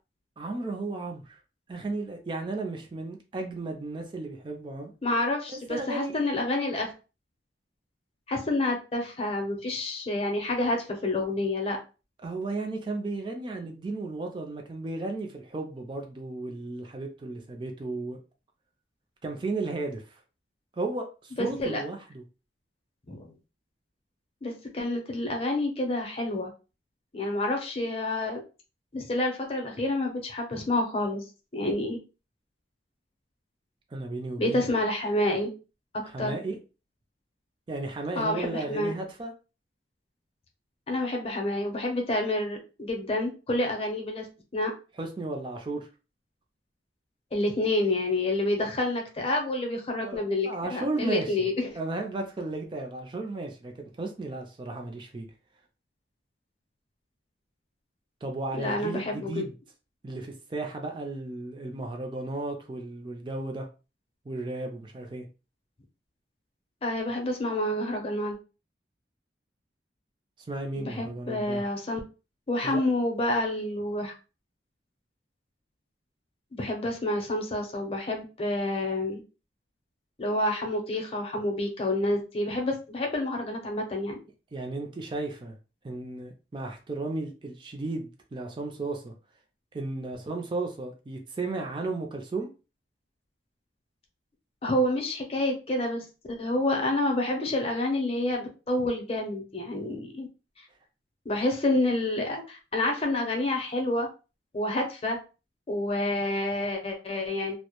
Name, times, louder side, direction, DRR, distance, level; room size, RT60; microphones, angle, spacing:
voice 1, 0.4-1.4 1.7-4.9 5.5-6.2 12.2-18.2 19.2-20.2 20.8-22.2 33.9-34.6 36.1-36.6 37.7-39.3 45.0-45.9 50.0-51.5 51.8-55.3 58.2-59.5 60.0-63.7 64.3-65.3 70.5-71.6 72.6-72.8 84.5-85.6 85.8-89.1 89.7-92.5, right 2 dB, 30° right, 3 dB, 0.3 m, -34 dB
voice 2, 5.0-6.9 8.3-11.8 21.4-21.8 23.1-23.3 24.4-26.5 27.1-28.4 28.9-31.2 31.5-32.0 34.4-35.5 36.2-36.3 38.1-38.9 40.9-44.3 44.5-44.7 47.3-51.7 58.6-59.4 66.8-68.4 70.8-72.0 72.5-74.1 76.5-79.2 80.2-84.2 94.6-100.3 101.3-104.1 104.5-105.2 105.7-107.6, left 1 dB, 35° left, 2 dB, 0.6 m, -28 dB
2.2 x 2.0 x 2.9 m, 0.32 s
head